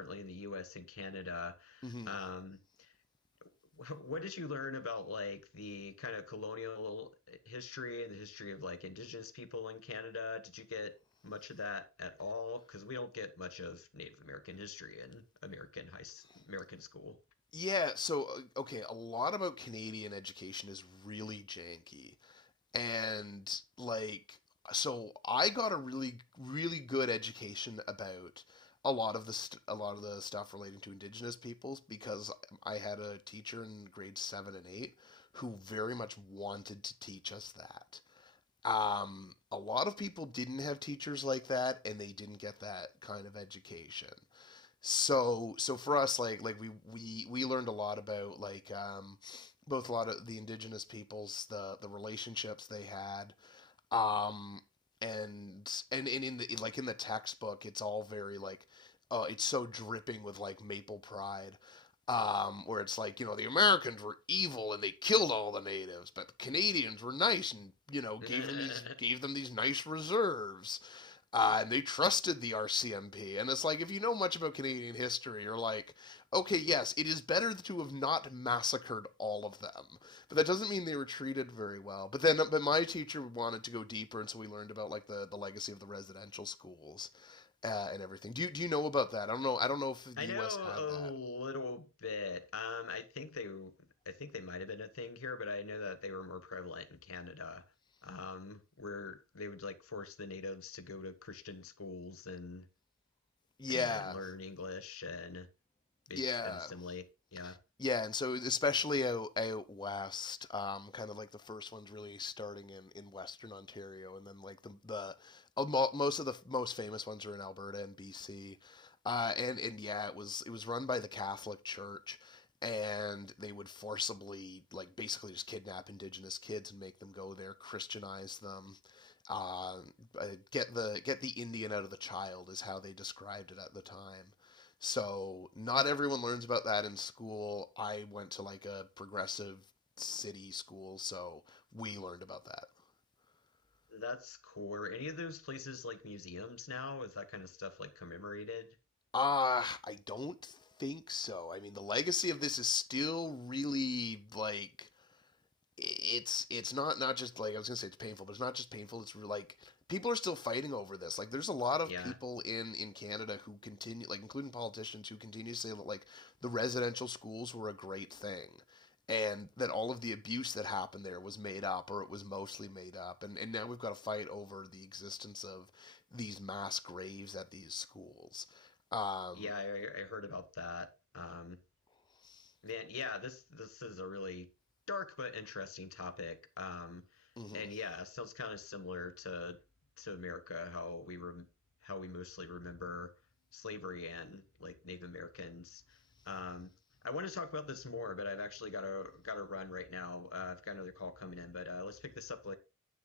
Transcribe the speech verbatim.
in the U S and Canada. Mm-hmm. Um, what did you learn about like the kind of colonial history and the history of like Indigenous people in Canada? Did you get much of that at all? Because we don't get much of Native American history in American high American school. Yeah, so okay, a lot about Canadian education is really janky, and like, so I got a really really good education about a lot of the st- a lot of the stuff relating to Indigenous peoples, because I had a teacher in grades seven and eight who very much wanted to teach us that. Um, a lot of people didn't have teachers like that, and they didn't get that kind of education. So, so for us, like, like we, we, we learned a lot about like, um, both a lot of the Indigenous peoples, the, the relationships they had, um, and, and, and in the, like in the textbook, it's all very like, oh, it's so dripping with like Maple Pride. Um, where it's like, you know, the Americans were evil and they killed all the natives, but the Canadians were nice and, you know, gave them these, gave them these nice reserves. Uh, and they trusted the R C M P. And it's like, if you know much about Canadian history, you're like, okay, yes, it is better to have not massacred all of them. But that doesn't mean they were treated very well. But then, but my teacher wanted to go deeper, and so we learned about, like, the, the legacy of the residential schools. Uh, and everything. Do you do you know about that? I don't know. I don't know if the I U S had that. I know a little bit. Um, I think they, I think they might have been a thing here, but I know that they were more prevalent in Canada, um, where they would like force the natives to go to Christian schools and yeah, and learn English and yeah, assimilate. Yeah. Yeah, and so especially out, out west, um, kind of like the first ones really starting in, in Western Ontario, and then like the the most of the most famous ones are in Alberta and B C, uh, and and yeah, it was it was run by the Catholic Church, and they would forcibly like basically just kidnap Indigenous kids and make them go there, Christianize them, uh, get the get the Indian out of the child is how they described it at the time. So not everyone learns about that in school. I went to like a progressive city school, so we learned about that. That's cool. Are any of those places like museums now? Is that kind of stuff like commemorated? Uh, I don't think so. I mean, the legacy of this is still really like, it's it's not, not just like, I was going to say it's painful, but it's not just painful. It's like, people are still fighting over this. Like, there's a lot of yeah. people in, in Canada who continue, like, including politicians, who continue to say that, like, the residential schools were a great thing, and that all of the abuse that happened there was made up, or it was mostly made up. And, and now we've got to fight over the existence of these mass graves at these schools. Um, yeah, I, I heard about that. Um, man, yeah, this this is a really dark but interesting topic. Um, mm-hmm. And yeah, it sounds kind of similar to to America, how we rem- how we mostly remember slavery and like Native Americans. Um, I want to talk about this more, but I've actually got to got to run right now. Uh, I've got another call coming in, but uh, let's pick this up like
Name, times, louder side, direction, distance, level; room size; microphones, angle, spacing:
voice 1, 0.0-2.9 3.4-10.9 11.2-17.2 68.2-69.0 90.2-93.7 94.1-97.6 98.0-102.7 103.7-105.5 106.1-107.1 107.3-107.6 143.9-148.8 161.9-162.1 179.3-180.9 181.1-181.6 182.6-184.5 184.9-187.3 187.5-189.6 190.0-191.5 191.8-193.1 193.5-195.8 196.3-196.7 197.0-202.6, left 4 dB, 70° left, 1.1 m, -42 dB
voice 2, 1.8-2.1 17.5-22.4 22.7-24.4 24.6-32.4 32.6-37.8 38.2-38.3 38.6-54.6 55.0-91.1 103.6-104.2 106.1-106.7 107.4-107.5 107.8-139.6 140.0-142.7 149.1-154.9 155.8-179.5 182.2-182.5 187.4-187.7, left 4 dB, 20° left, 0.6 m, -37 dB
10.0 x 6.4 x 3.8 m
head